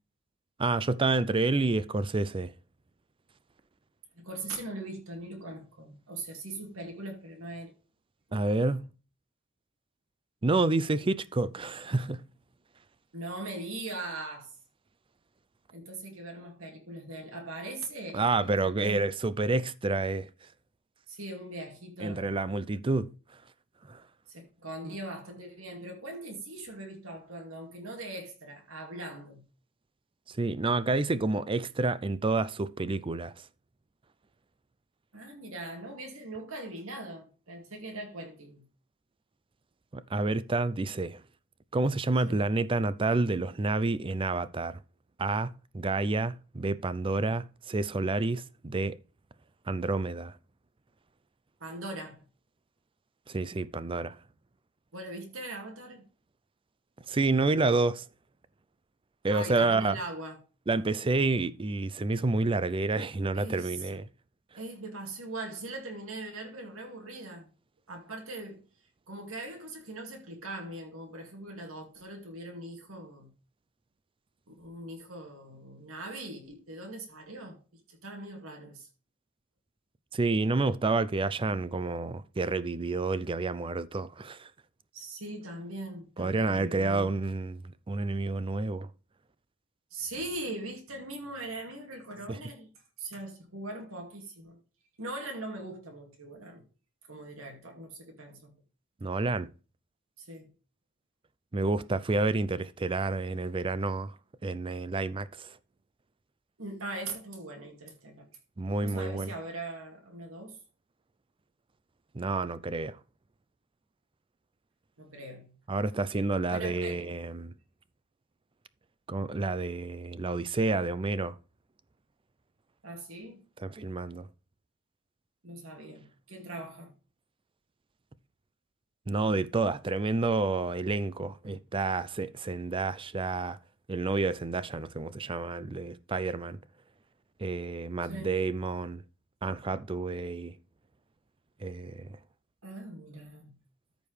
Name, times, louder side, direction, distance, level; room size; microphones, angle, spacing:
voice 1, 0.6-2.5 8.3-8.9 10.4-12.3 18.1-20.3 22.0-23.1 23.9-24.0 30.3-33.3 39.9-41.2 41.7-44.8 45.2-49.0 49.7-50.3 53.3-54.2 57.1-58.1 59.2-60.0 60.7-64.1 80.1-84.5 86.2-88.9 92.3-92.4 99.0-99.5 101.5-104.2 104.4-105.6 108.6-109.3 112.1-113.0 115.7-117.5 119.1-121.4 123.6-124.3 129.1-133.6 133.9-136.6 137.4-139.0 139.4-140.5 141.6-142.2, right 3 dB, 25° right, 0.4 m, -29 dB
voice 2, 4.2-7.7 13.1-14.5 15.7-19.0 21.1-22.4 24.3-29.4 35.1-38.7 42.3-42.4 47.2-47.4 51.6-52.2 54.9-56.0 59.3-60.4 63.3-64.0 64.6-67.5 67.9-68.6 69.1-73.3 74.5-77.6 77.9-78.9 84.9-87.1 89.9-92.7 93.0-94.6 95.0-96.6 97.1-98.5 100.2-100.5 106.6-108.3 108.8-110.6 115.0-115.5 116.5-117.1 122.8-123.4 125.4-126.9 131.4-131.6 138.0-138.4 142.6-143.6, right 2 dB, 70° right, 2.4 m, -41 dB
14.0 x 5.2 x 3.3 m
head